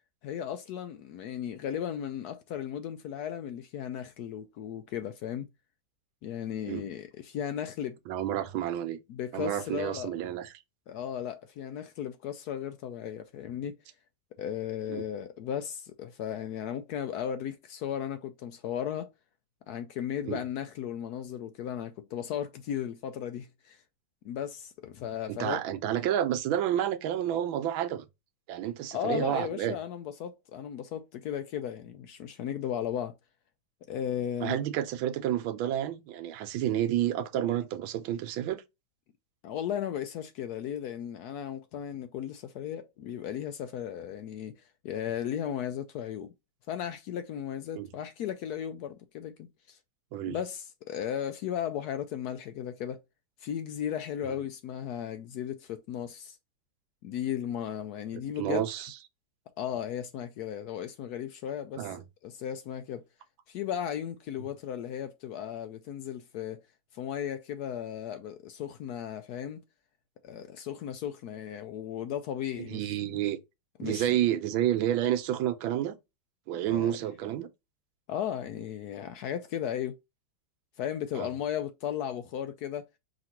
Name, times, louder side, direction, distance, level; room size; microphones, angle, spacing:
voice 1, 0.2-5.5 6.2-8.0 9.1-10.1 10.9-13.8 14.4-19.1 19.7-23.8 24.2-25.6 28.9-33.1 33.9-34.6 39.4-46.3 46.7-49.8 50.3-53.0 53.4-56.4 57.0-58.6 59.6-62.0 62.2-63.0 63.5-66.6 66.9-69.6 70.2-73.2 73.8-74.2 76.7-77.0 78.1-80.0 80.8-82.8, left 9 dB, 80° left, 0.8 m, -35 dB
voice 2, 8.1-9.0 9.3-10.5 14.9-15.0 20.2-20.4 25.4-28.1 28.5-29.8 34.4-38.6 47.7-47.9 50.1-50.3 58.4-58.9 61.8-62.0 72.7-73.4 73.8-75.9 76.5-77.5 81.1-81.3, right 11 dB, 85° right, 1.4 m, -30 dB
5.0 x 3.1 x 2.9 m
omnidirectional pair, 2.2 m